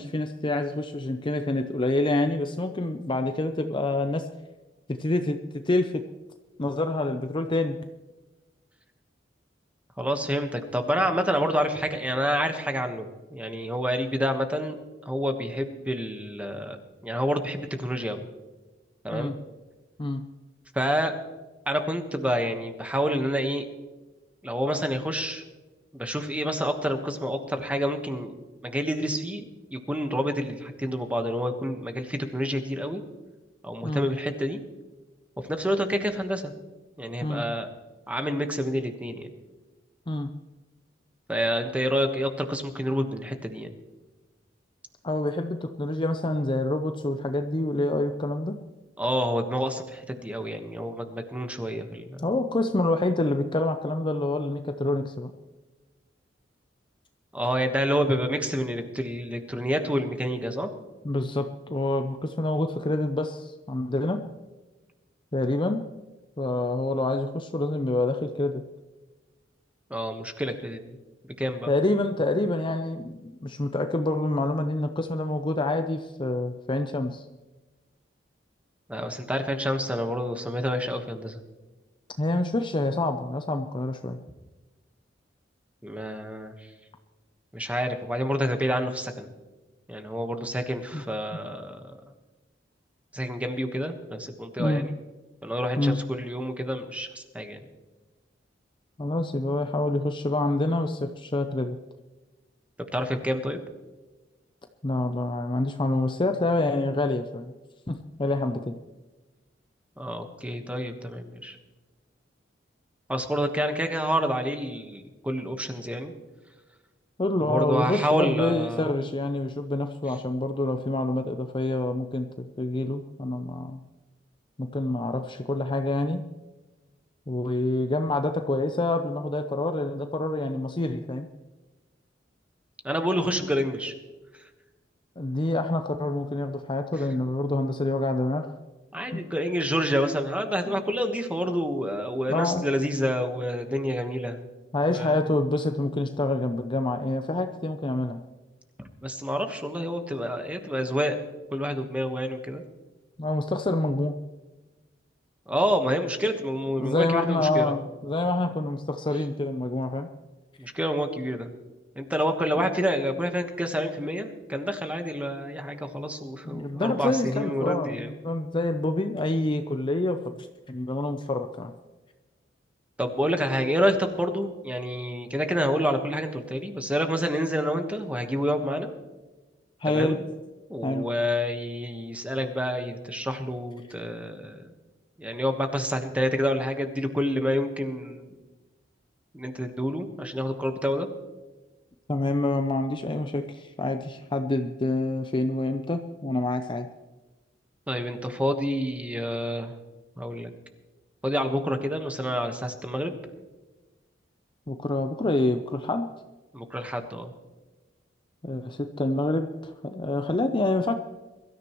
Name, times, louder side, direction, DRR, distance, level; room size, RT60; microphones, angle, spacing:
voice 1, 0.0-4.3 4.9-5.4 5.7-6.0 6.6-7.8 19.1-19.4 20.0-20.3 33.8-34.1 37.2-37.4 40.1-40.3 45.0-48.6 52.2-55.3 61.0-64.2 65.3-65.8 66.4-68.6 71.7-77.2 82.2-84.2 90.9-91.0 94.6-94.9 95.8-96.0 99.0-101.8 104.8-107.5 107.9-108.8 117.2-123.8 124.6-126.3 127.3-131.3 135.2-138.5 139.1-139.2 140.6-140.8 142.3-142.6 144.7-148.2 153.2-154.2 156.8-160.1 166.4-171.7 179.8-180.2 180.8-181.1 192.1-196.9 204.7-206.1 208.4-210.9, left 2 dB, 25° left, 7 dB, 0.6 m, -27 dB
voice 2, 10.0-14.8 15.0-16.8 17.0-18.2 19.0-19.3 20.7-21.1 21.7-23.7 24.4-25.4 25.9-28.3 28.6-33.0 33.6-34.6 35.5-36.5 37.0-37.7 38.1-39.3 41.3-43.7 49.0-52.3 57.3-60.7 69.9-71.0 71.4-71.7 78.9-81.4 85.8-86.5 87.5-89.3 89.9-91.9 93.1-94.9 95.4-97.6 102.9-103.6 110.0-111.5 113.1-116.1 117.4-118.9 132.8-133.9 138.9-144.4 144.9-145.1 149.0-151.2 151.5-152.6 155.5-157.7 160.6-161.5 161.9-168.1 173.0-178.9 179.9-180.2 180.7-184.7 185.2-188.3 189.3-191.1 197.9-199.7 200.2-200.5 201.2-203.1 206.5-207.3, equal, 10° right, 6 dB, 1.3 m, -28 dB
22.5 x 13.5 x 3.1 m, 1.2 s
head